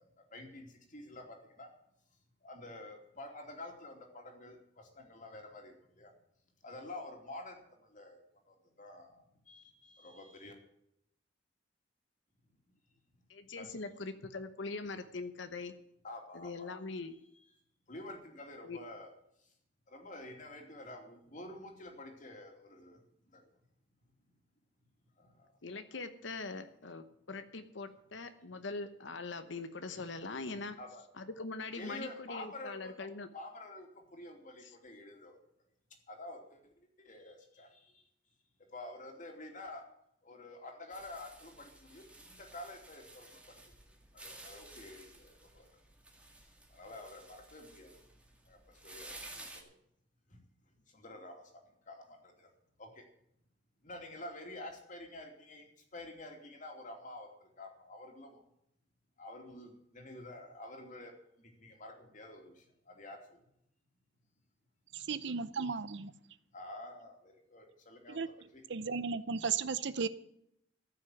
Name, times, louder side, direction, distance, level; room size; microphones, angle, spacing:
voice 1, 0.3-1.7 2.4-6.1 6.6-7.6 7.9-8.2 8.5-10.5 13.5-13.7 16.0-16.7 17.3-17.4 17.9-19.1 19.9-23.0 23.3-23.4 25.2-25.5 30.4-30.5 30.8-31.0 31.7-33.1 33.3-35.4 36.1-36.6 37.0-37.7 38.7-39.8 40.2-43.4 44.1-45.6 46.7-48.0 48.5-48.6 48.8-49.5 50.9-51.4 51.9-52.0 52.4-52.5 52.8-53.0 53.8-55.6 55.9-57.3 57.6-58.4 59.2-61.1 61.4-63.2 66.5-68.6, left 2 dB, 45° left, 2.9 m, -49 dB
voice 2, 13.3-15.7 16.3-17.2 18.6-18.8 25.6-30.8 31.2-33.3, left 3 dB, 75° left, 1.0 m, -42 dB
moving plant, 40.9-49.6, right 2 dB, 5° right, 1.9 m, -54 dB
voice 3, 64.9-66.1 68.1-68.3 68.7-70.1, right 5 dB, 65° right, 0.7 m, -35 dB
14.5 x 6.4 x 9.2 m
head